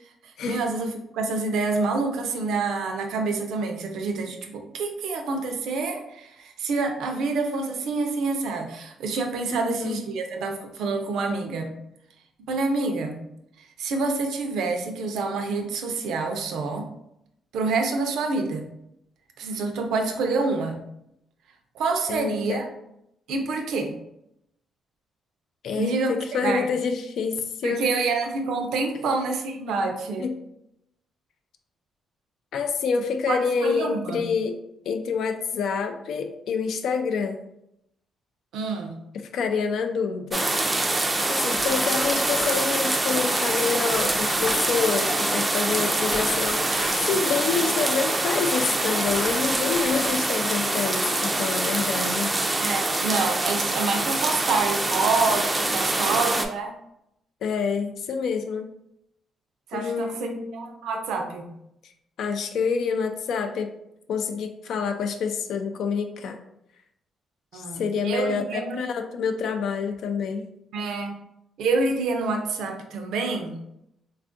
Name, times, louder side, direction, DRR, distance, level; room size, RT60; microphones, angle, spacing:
voice 1, 0.2-11.7 12.5-13.2 13.6-16.9 17.5-18.7 19.4-20.8 21.7-22.7 23.3-23.9 25.8-26.7 27.6-30.3 33.3-34.2 38.5-39.0 52.6-56.8 59.7-61.5 67.5-68.8 70.7-71.2 71.6-73.6, right 3 dB, 80° right, 4 dB, 0.5 m, -27 dB
voice 2, 9.5-10.0 22.1-22.7 25.6-27.8 29.0-29.1 30.2-30.3 32.5-34.6 34.9-37.4 39.1-40.5 41.3-52.3 57.4-58.7 59.7-60.5 62.2-63.7 64.1-66.4 67.5-70.5, left 5 dB, 75° left, 7 dB, 0.3 m, -27 dB
sound 1, 40.3-56.5, right 2 dB, 20° right, 0.3 m, -25 dB
sound 2, 41.6-42.6 43.9-44.6 46.1-47.2 49.1-50.2, left 2 dB, 35° left, 0.8 m, -37 dB
3.4 x 2.3 x 2.5 m, 0.80 s
cardioid pair, 90°, 0 cm